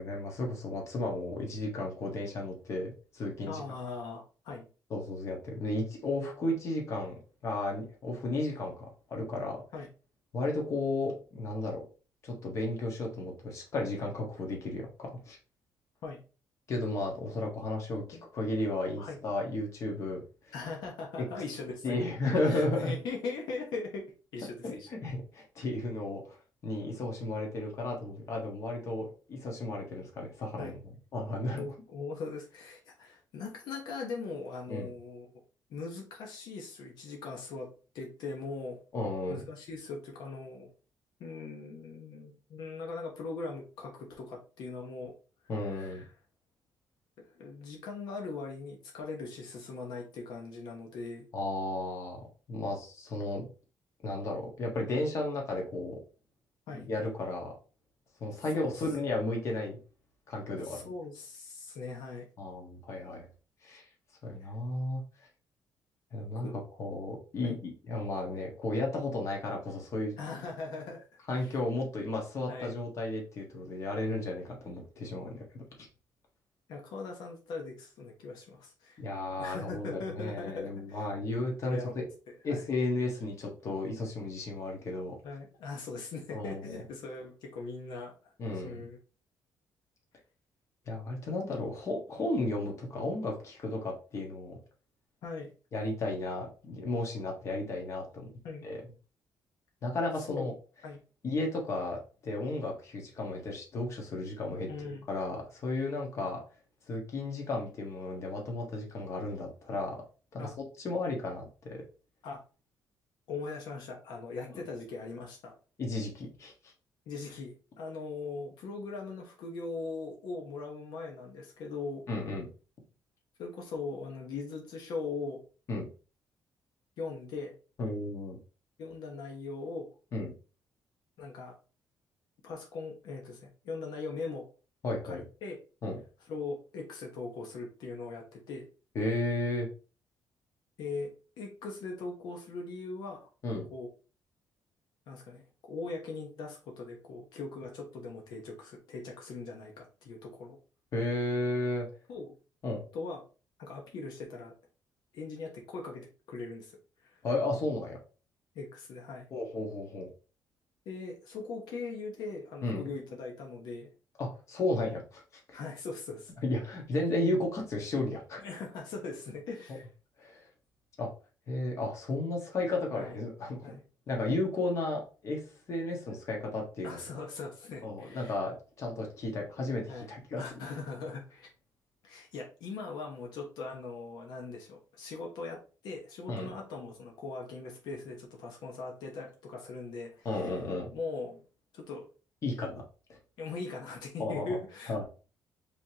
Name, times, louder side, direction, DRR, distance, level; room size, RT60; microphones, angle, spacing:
voice 1, 0.0-3.6 4.9-7.1 7.4-9.6 10.3-11.8 12.2-15.4 16.7-18.0 18.3-20.2 21.8-22.9 24.6-26.4 26.6-30.8 31.1-31.6 34.7-34.9 38.9-39.4 45.5-46.0 51.3-53.5 54.0-56.0 56.8-57.5 58.2-59.8 60.3-60.9 62.4-63.3 63.6-63.8 64.2-65.3 66.1-66.5 66.8-70.2 71.3-75.6 79.0-82.1 82.4-85.1 86.3-86.8 88.4-88.8 90.9-94.6 95.7-98.3 98.6-98.8 99.8-100.5 101.2-106.4 106.9-110.0 110.3-111.8 115.8-116.5 122.1-122.5 125.7-125.9 127.8-128.4 130.1-130.3 134.8-135.2 135.8-136.0 138.9-139.7 143.4-143.7 150.9-151.9 152.6-152.8 157.2-158.0 159.3-160.1 162.6-162.9 164.2-165.2 166.4-168.4 169.7-169.8 170.2-170.5 171.0-171.1 171.5-173.7 174.1-175.4 175.7-177.0 177.8-180.4 186.3-186.5 190.2-190.9 192.4-192.8 193.1-193.2 194.2-194.6 194.9-195.0, left 2 dB, 45° left, 0 dB, 1.5 m, -34 dB
voice 2, 3.5-4.6 9.7-9.9 16.0-16.2 18.1-18.2 19.0-19.2 20.5-21.9 22.4-24.1 24.3-24.9 30.6-30.8 31.5-35.3 35.7-37.7 37.9-38.8 39.3-40.7 41.2-45.1 45.6-46.0 47.3-51.3 56.7-56.9 58.5-58.7 60.6-62.2 64.4-64.5 66.4-66.5 67.4-67.6 70.2-71.6 72.5-72.8 76.7-79.0 79.4-81.1 81.6-82.0 82.3-82.7 85.2-88.1 88.6-89.0 95.2-95.5 98.4-98.7 100.3-100.5 100.8-101.0 104.7-105.1 110.4-110.5 112.2-112.4 113.3-115.5 117.1-122.0 123.4-125.4 127.0-127.5 128.8-129.9 131.2-131.5 132.4-134.5 135.0-135.6 136.3-138.7 140.8-143.3 143.7-143.9 145.1-145.4 145.7-150.6 152.1-152.3 152.9-153.2 153.6-154.5 155.1-157.2 158.5-159.3 160.8-163.9 165.5-166.3 168.4-169.9 172.9-173.2 173.6-173.8 176.1-176.2 176.8-178.4 179.9-180.1 180.4-181.5 182.0-185.6 185.8-190.6 190.9-191.4 191.7-192.0 193.4-195.0, left 4 dB, 85° left, 0 dB, 1.2 m, -40 dB
5.2 x 3.3 x 3.0 m, 0.35 s
cardioid pair, 155°, 7 cm